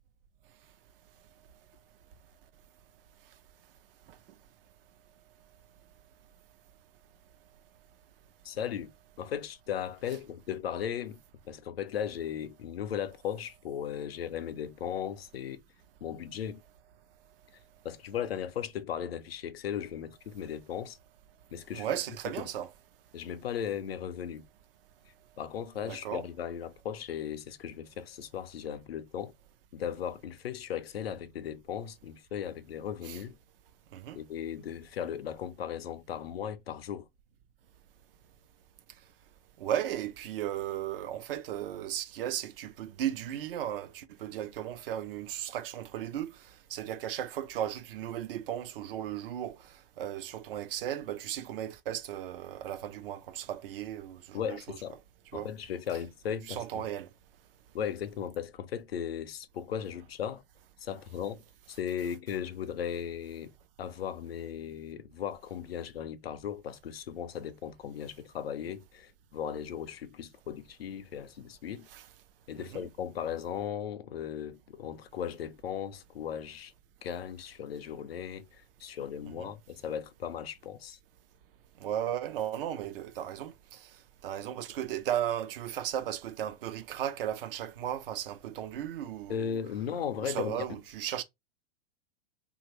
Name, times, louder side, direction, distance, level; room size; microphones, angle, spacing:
voice 1, 8.4-8.9 9.2-15.6 16.0-16.6 17.8-21.0 21.5-21.9 22.4-22.5 23.1-24.5 25.4-29.3 29.7-33.4 34.1-37.1 54.3-55.0 55.3-56.9 57.7-60.4 60.8-63.5 63.8-71.9 72.5-76.7 77.0-81.0 89.3-90.6, left 8 dB, 85° left, 0.5 m, -37 dB
voice 2, 21.7-22.7 25.8-26.2 33.0-33.2 33.9-34.2 39.6-46.4 46.7-49.6 50.0-54.8 55.3-55.5 56.5-57.1 71.9-72.0 72.6-72.9 79.4-79.5 81.8-83.8 84.2-89.6 90.2-91.2, right 11 dB, 65° right, 0.6 m, -35 dB
2.8 x 2.4 x 3.1 m
hypercardioid pair, 105°, 29 cm